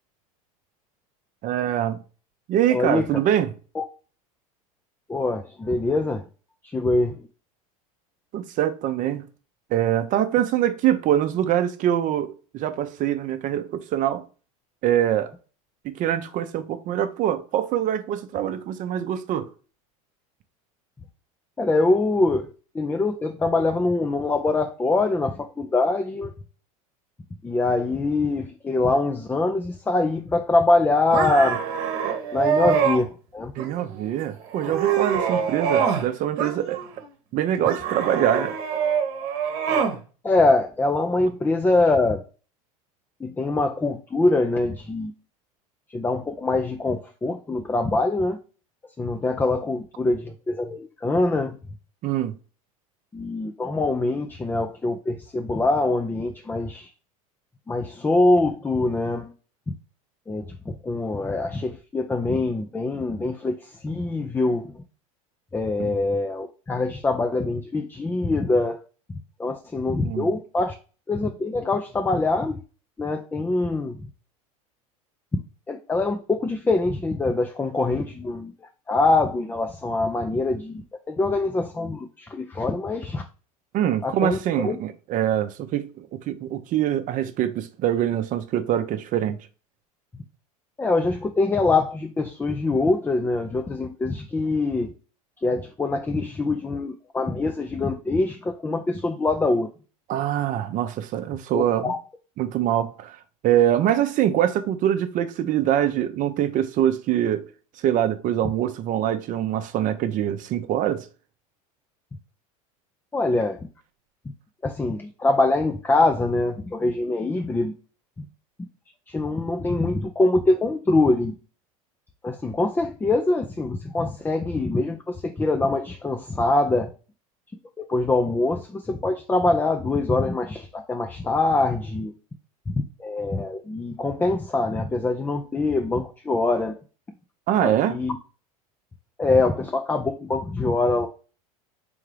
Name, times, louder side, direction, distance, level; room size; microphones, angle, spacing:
voice 1, 1.4-2.0 2.5-3.5 8.3-9.2 9.7-14.2 14.8-15.3 15.9-19.5 33.6-36.8 37.3-38.6 52.0-52.3 65.8-66.0 70.0-70.3 83.7-89.4 100.1-101.9 102.4-103.2 103.4-107.4 107.8-111.1 137.5-138.0, right 11 dB, 45° right, 0.6 m, -24 dB
voice 2, 2.7-3.1 3.8-3.9 5.1-6.2 6.6-7.3 21.6-26.3 27.4-31.6 32.3-33.5 40.2-42.2 43.2-45.1 45.9-48.4 49.0-51.6 53.1-56.9 57.7-59.3 60.3-64.8 65.5-68.8 69.4-70.7 71.1-72.6 73.0-74.1 75.3-78.5 78.9-83.2 84.0-84.4 84.6-84.8 90.8-94.9 95.4-99.7 101.5-102.0 113.1-113.6 114.6-117.7 119.1-121.3 122.2-126.9 127.8-132.1 132.7-136.8 137.6-138.2 139.2-141.1, left 2 dB, 10° left, 0.4 m, -24 dB
sound 1, 31.1-33.0 33.6-34.1 34.5-36.1 36.4-37.1 37.6-40.0, right 7 dB, 60° right, 1.0 m, -25 dB
3.6 x 3.5 x 3.3 m
hypercardioid pair, 90°, 19 cm